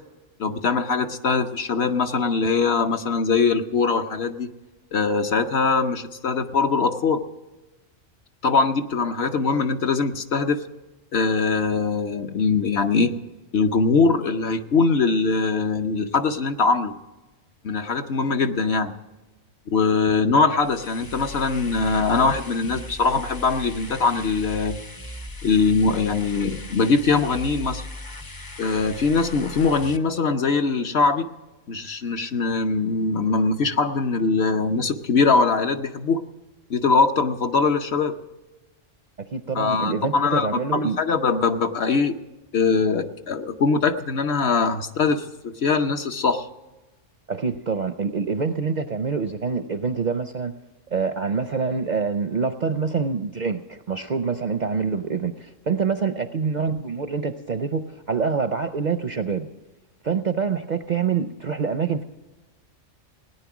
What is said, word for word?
لو بتعمل حاجة تستهدف الشباب مثلا اللي هي مثلا زي الكورة والحاجات دي، آه، ساعتها مش هتستهدف برضو الأطفال. طبعا دي بتبقى من الحاجات المهمة إن أنت لازم تستهدف آه، يعني إيه الجمهور اللي هيكون لل- للحدث اللي أنت عامله، من الحاجات المهمة جدا يعني. ونوع الحدث يعني أنت مثلا، آه، أنا واحد من الناس بصراحة بحب أعمل إيفنتات عن ال الم... يعني بجيب فيها مغنيين مثلا. آه، في ناس في مغنيين مثلا زي الشعبي، مش مش م- م- مفيش حد من الناس الكبيرة أو العائلات بيحبوها، دي تبقى أكتر مفضلة للشباب. اكيد طبعا الايفنت فطبعا اللي أنا انت لما بعمل هتعمله. حاجة ب- ب- ببقى إيه، آه، أكون متأكد إن أنا هستهدف فيها الناس الصح. اكيد طبعا ال- الايفنت اللي انت هتعمله، اذا كان الايفنت ده مثلا آه، عن مثلا آه، نفترض مثلا درينك مشروب مثلا انت عامل له ايفنت، فانت مثلا اكيد نوع الجمهور اللي انت هتستهدفه على الاغلب عائلات وشباب. فانت بقى محتاج تعمل تروح لاماكن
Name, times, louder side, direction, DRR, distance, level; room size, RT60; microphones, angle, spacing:
voice 1, 0.4-4.5 4.9-7.2 8.4-10.6 11.1-13.1 13.5-16.9 17.6-18.9 19.7-24.8 25.4-27.8 28.6-31.3 31.7-36.2 36.7-38.2 39.5-42.2 42.5-46.5, left 4 dB, 55° left, 6 dB, 1.0 m, -22 dB
sound 1, 20.6-30.0, left 2 dB, 25° left, 0.6 m, -38 dB
voice 2, 39.3-41.0 47.3-50.5 50.9-59.5 60.0-62.0, right 5 dB, 50° right, 8 dB, 0.6 m, -26 dB
18.0 x 10.0 x 6.0 m, 1.2 s
omnidirectional pair, 1.3 m